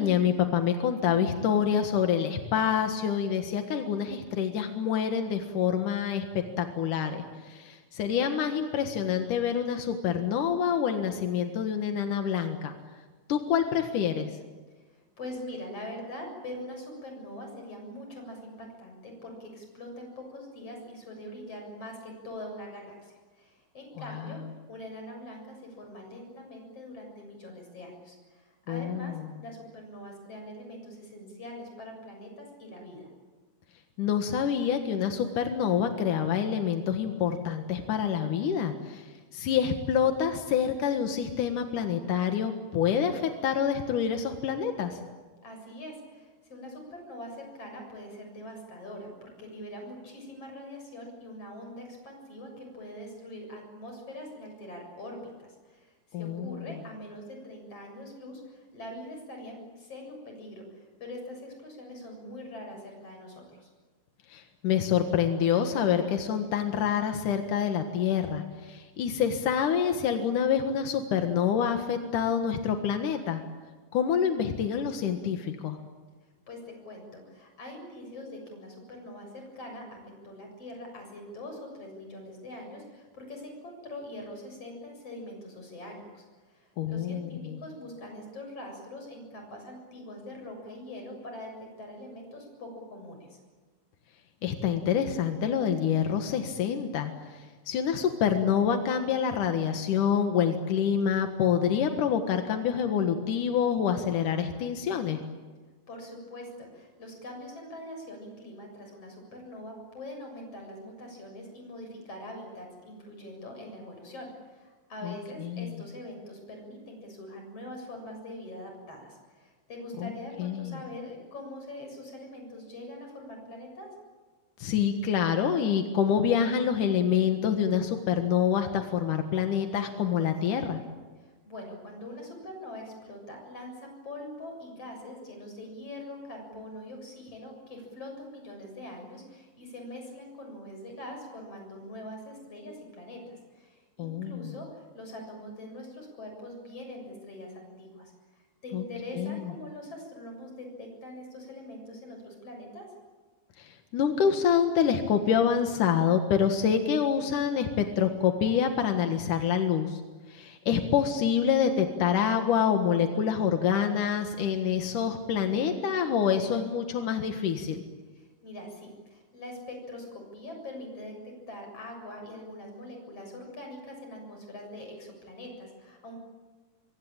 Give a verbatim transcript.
niña, mi papá me contaba historias sobre el espacio y decía que algunas estrellas mueren de forma espectaculares. ¿Sería más impresionante ver una supernova o el nacimiento de una enana blanca? ¿Tú cuál prefieres? Pues mira, la verdad, ver una supernova sería mucho más impactante porque explota en pocos días y suele brillar más que toda una galaxia. En cambio, Wow. una enana blanca se forma lentamente durante millones de años. Además, Oh. las supernovas crean elementos esenciales para planetas y la vida. No sabía que una supernova creaba elementos importantes para la vida. Si explota cerca de un sistema planetario, ¿puede afectar o destruir esos planetas? Así es, si una supernova cercana puede ser devastadora porque libera muchísima radiación y una onda expansiva que puede destruir atmósferas y alterar órbitas. Si ocurre Oh. a menos de treinta años luz, la vida estaría en serio peligro, pero estas explosiones son muy raras cerca de nosotros. Me sorprendió saber que son tan raras cerca de la Tierra. ¿Y se sabe si alguna vez una supernova ha afectado nuestro planeta? ¿Cómo lo investigan los científicos? Pues te cuento, hay indicios de que una supernova cercana afectó la Tierra hace dos o tres millones de años porque se encontró hierro sesenta en sedimentos oceánicos. Los Oh. científicos buscan estos rastros en capas antiguas de roca y hielo para detectar elementos poco comunes. Está interesante lo del hierro sesenta. Si una supernova cambia la radiación o el clima, ¿podría provocar cambios evolutivos o acelerar extinciones? Por supuesto, los cambios en radiación y clima tras una supernova pueden aumentar las mutaciones y modificar hábitats, influyendo en la evolución. A Ok. veces, estos eventos permiten que surjan nuevas formas de vida adaptadas. ¿Te gustaría de Ok. pronto saber cómo se- esos elementos llegan a formar planetas? Sí, claro. ¿Y cómo viajan los elementos de una supernova hasta formar planetas como la Tierra? Bueno, cuando una supernova explota, lanza polvo y gases llenos de hierro, carbono y oxígeno que flotan millones de años y se mezclan con nubes de gas formando nuevas estrellas y planetas. Oh. Incluso los átomos de nuestros cuerpos vienen de estrellas antiguas. ¿Te Ok. interesa cómo los astrónomos detectan estos elementos en otros planetas? Nunca he usado un telescopio avanzado, pero sé que usan espectroscopía para analizar la luz. ¿Es posible detectar agua o moléculas organas en esos planetas o eso es mucho más difícil? Mira, sí, la espectroscopía permite detectar agua y algunas moléculas orgánicas en atmósferas de exoplanetas, aunque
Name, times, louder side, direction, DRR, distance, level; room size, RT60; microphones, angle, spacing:
voice 1, 0.0-12.7 13.3-14.3 28.7-29.2 34.0-39.0 39.3-45.0 56.1-56.7 64.3-73.4 73.9-75.8 86.8-87.6 94.4-97.1 97.7-105.2 115.0-115.1 115.4-115.8 120.0-120.1 120.4-120.8 124.6-130.8 144.0-144.5 148.7-148.8 149.2-149.5 153.6-160.0 160.3-167.8, left 8 dB, 65° left, 5 dB, 2.1 m, -27 dB
voice 2, 14.7-33.1 45.4-63.7 76.5-80.0 80.2-93.4 105.9-123.9 131.2-152.9 168.1-176.2, left 1 dB, 30° left, 3 dB, 7.8 m, -43 dB
26.0 x 24.5 x 8.9 m, 1.3 s
omnidirectional pair, 5.8 m